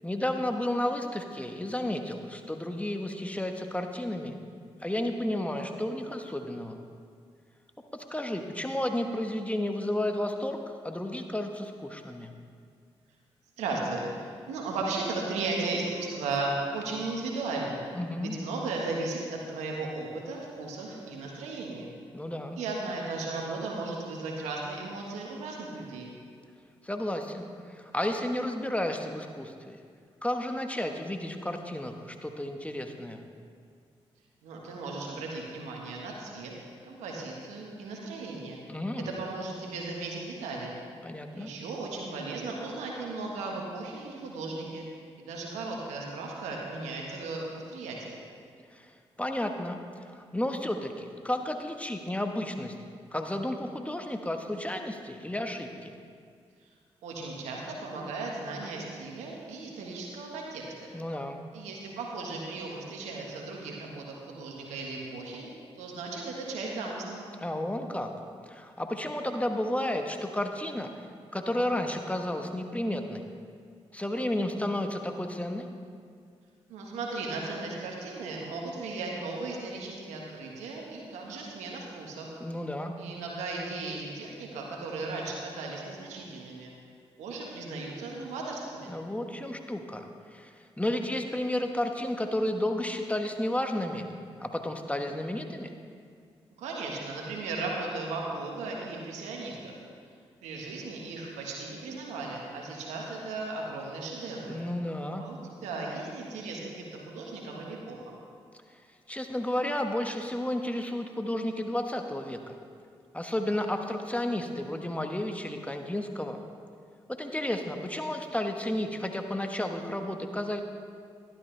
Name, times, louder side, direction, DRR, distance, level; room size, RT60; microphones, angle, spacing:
voice 1, 0.0-4.4 4.8-6.8 7.9-12.3 17.9-18.4 22.1-22.6 26.8-29.8 30.2-33.3 38.7-39.1 41.0-41.5 48.7-48.9 49.2-52.7 53.1-55.9 60.9-61.4 67.4-68.1 68.5-70.9 71.3-73.2 73.9-75.7 82.4-82.9 88.9-90.0 90.3-94.1 94.4-95.7 104.5-105.2 109.1-112.5 113.1-116.4 117.2-120.6, left 1 dB, 10° left, 4 dB, 1.2 m, -32 dB
voice 2, 13.6-17.8 18.2-21.9 22.6-26.1 34.4-38.6 39.0-40.7 41.3-44.8 45.2-48.2 57.0-60.9 61.5-65.5 65.8-67.2 76.7-82.3 83.0-86.7 87.2-88.9 96.6-99.7 100.4-104.6 105.2-108.2, right 3 dB, 90° right, -1 dB, 1.4 m, -36 dB
12.5 x 12.0 x 3.3 m, 2.2 s
supercardioid pair, 40°, 11 cm